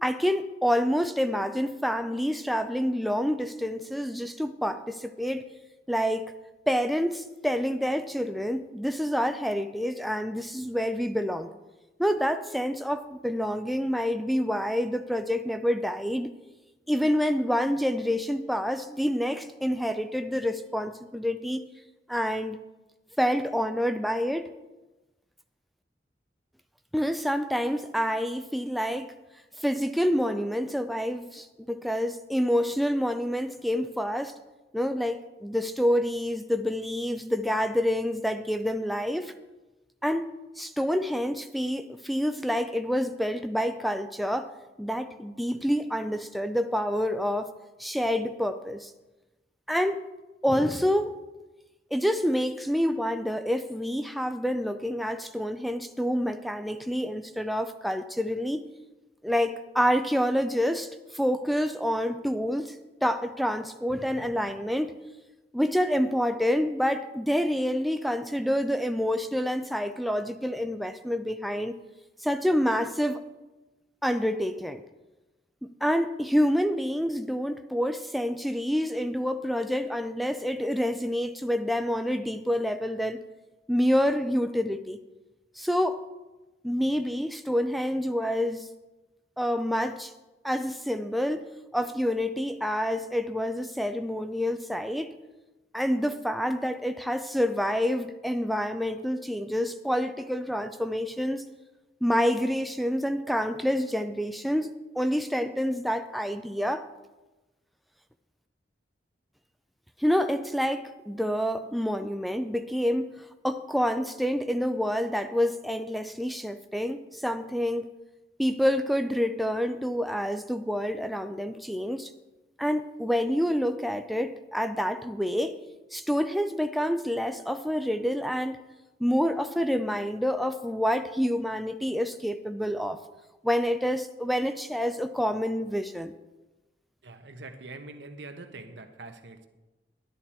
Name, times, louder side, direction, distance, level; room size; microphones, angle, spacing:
voice 1, 0.0-5.5 5.9-6.3 6.7-11.5 12.0-16.3 16.9-21.6 22.1-22.6 23.2-24.5 26.9-29.2 29.6-34.3 34.7-39.3 40.0-44.5 44.8-47.5 47.8-48.9 49.7-50.1 50.4-51.2 51.9-58.6 59.2-62.8 63.0-64.9 65.5-71.8 72.2-73.2 74.0-74.8 75.6-83.2 83.7-85.0 85.6-86.0 86.6-88.7 89.4-90.1 90.4-95.1 95.7-101.4 102.0-106.9 110.0-117.9 118.4-122.1 122.6-125.6 125.9-128.7 129.0-133.0 133.4-136.1, equal, ahead, 0.4 m, -27 dB
voice 2, 137.0-139.5, right 2 dB, 85° right, 1.1 m, -44 dB
12.0 x 10.5 x 4.3 m
head